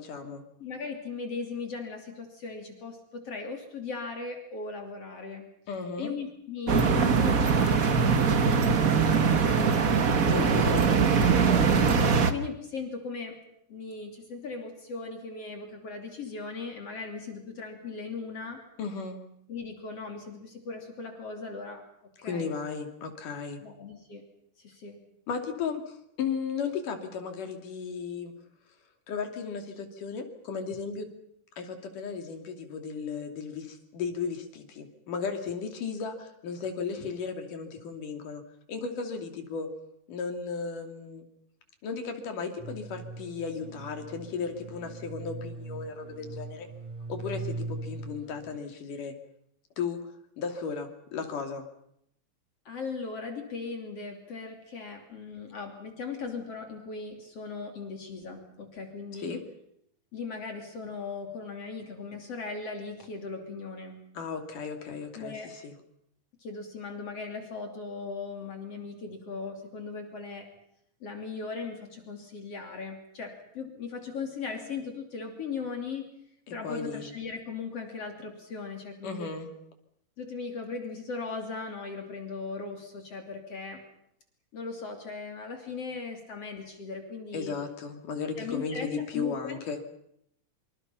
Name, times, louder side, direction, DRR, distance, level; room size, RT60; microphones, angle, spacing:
voice 1, 0.0-0.4 5.7-6.1 10.3-11.7 18.8-19.2 22.2-23.6 25.3-28.3 29.1-31.1 31.6-38.4 38.7-39.7 40.1-41.2 41.8-46.7 47.1-49.1 49.8-50.0 50.4-51.6 59.1-59.4 64.2-65.7 76.5-77.1 79.0-79.5 87.3-89.8, left 5 dB, 85° left, 5 dB, 4.4 m, -35 dB
voice 2, 0.6-5.5 6.0-10.7 11.9-13.4 13.7-18.7 19.5-21.8 22.2-22.5 23.6-24.2 24.6-25.0 52.7-59.3 60.1-64.0 65.2-65.5 66.4-70.5 71.0-76.1 76.5-79.3 80.2-83.8 84.5-87.5 88.4-89.6, left 4 dB, 50° left, 4 dB, 3.8 m, -38 dB
sound 1, 6.7-12.3, right 5 dB, 50° right, 1.0 m, -22 dB
sound 2, 42.6-48.6, right 3 dB, 75° right, 5.3 m, -40 dB
26.5 x 26.0 x 5.8 m, 0.73 s
omnidirectional pair, 3.6 m